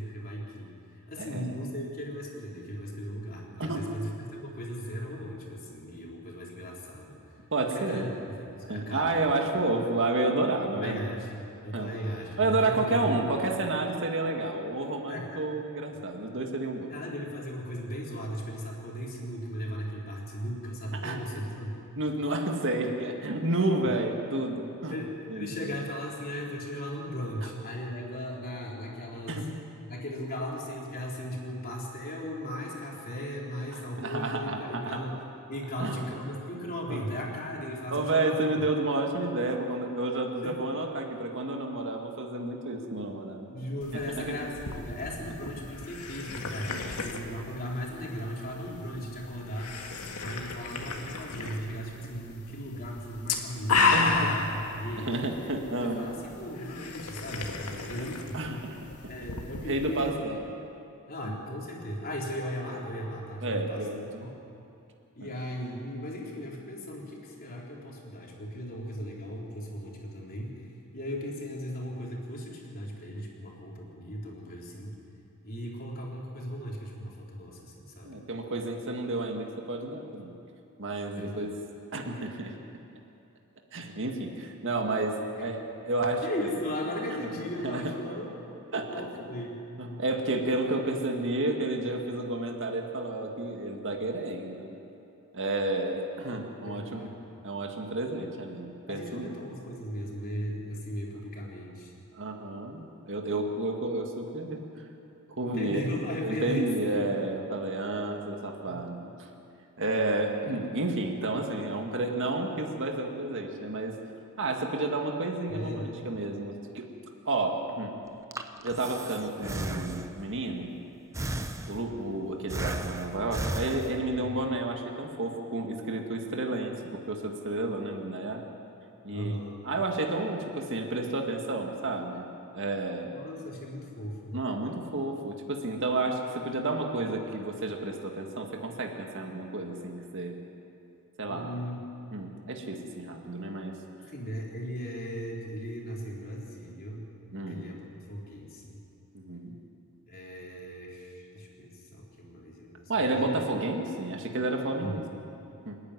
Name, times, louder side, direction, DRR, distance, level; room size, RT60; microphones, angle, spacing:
voice 1, 0.0-7.4 7.7-9.2 10.7-13.3 15.1-15.4 16.9-21.7 24.9-29.5 29.9-35.1 35.5-38.4 40.4-40.5 43.5-49.8 50.2-55.2 55.8-58.4 59.1-60.5 61.1-63.9 64.2-64.5 65.2-75.0 75.4-78.2 81.1-81.5 85.4-85.5 86.2-88.4 88.9-89.6 96.6-97.1 98.9-101.9 105.3-106.7 108.7-108.8 115.5-116.0 124.2-124.5 129.1-129.6 133.0-134.4 141.3-141.8 144.0-147.0 147.5-148.8 150.1-153.4 154.8-155.0, equal, 45° left, -2 dB, 3.7 m, -37 dB
voice 2, 1.2-1.5 3.6-3.8 7.5-8.1 8.7-11.0 11.7-11.9 12.4-16.9 20.9-21.2 22.0-25.0 25.3-25.6 29.3-29.5 33.7-35.0 35.8-36.0 36.9-37.0 37.9-43.6 44.2-44.4 46.7-46.9 53.9-54.3 55.0-56.1 58.3-58.8 59.7-60.4 61.3-61.4 63.4-64.3 65.2-65.3 78.1-80.3 80.8-81.5 81.9-82.6 83.7-86.2 87.6-87.9 88.7-88.9 89.8-94.8 95.3-97.1 97.4-99.3 102.1-104.6 105.3-105.8 106.2-109.0 109.8-114.0 114.4-116.9 117.3-117.9 118.6-120.7 121.7-128.4 129.0-132.2 132.5-133.1 134.3-140.4 141.2-141.5 142.1-143.8 147.3-147.6 149.1-149.5 152.9-155.0 155.7-155.8, right 2 dB, 60° right, 2 dB, 1.9 m, -31 dB
sound 1, 43.8-60.1, left 4 dB, 90° left, 1.9 m, -34 dB
Breathing, 118.1-120.4 121.1-122.1 122.5-124.3, right 1 dB, 15° right, 0.8 m, -35 dB
27.0 x 9.9 x 9.8 m, 2.7 s
head